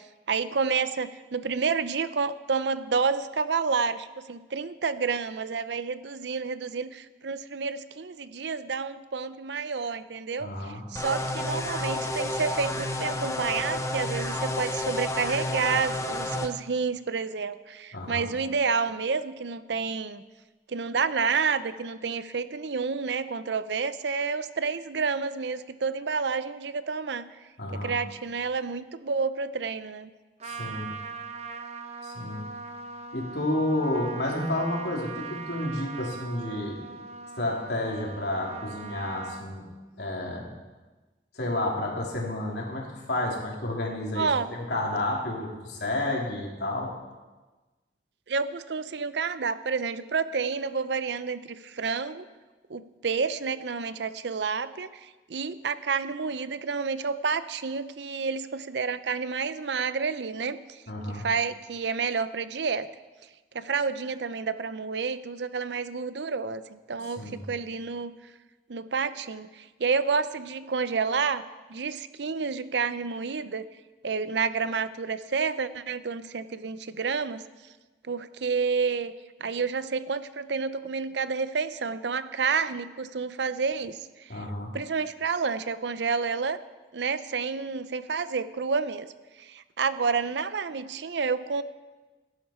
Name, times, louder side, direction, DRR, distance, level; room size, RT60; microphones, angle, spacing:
voice 1, 0.3-20.2 20.7-27.3 27.8-30.1 44.2-44.5 48.3-52.2 52.7-60.6 61.1-62.9 63.5-68.1 68.7-71.4 71.7-73.6 74.0-77.4 78.1-79.1 79.4-84.0 84.3-84.4 84.7-86.6 86.9-89.1 89.4-91.6, right 5 dB, 75° right, 13 dB, 0.6 m, -29 dB
voice 2, 10.4-10.8 17.9-18.3 27.6-28.0 30.4-30.9 32.0-32.4 33.1-36.8 37.4-39.6 40.0-40.5 41.3-46.9 60.9-61.2 67.2-67.4 84.3-84.7, left 1 dB, 70° left, -2 dB, 3.0 m, -30 dB
sound 1, 11.0-16.5, left 1 dB, 15° left, 0.8 m, -30 dB
Trumpet, 30.4-39.5, right 4 dB, 35° right, 0.8 m, -40 dB
17.0 x 11.5 x 4.4 m, 1.2 s
head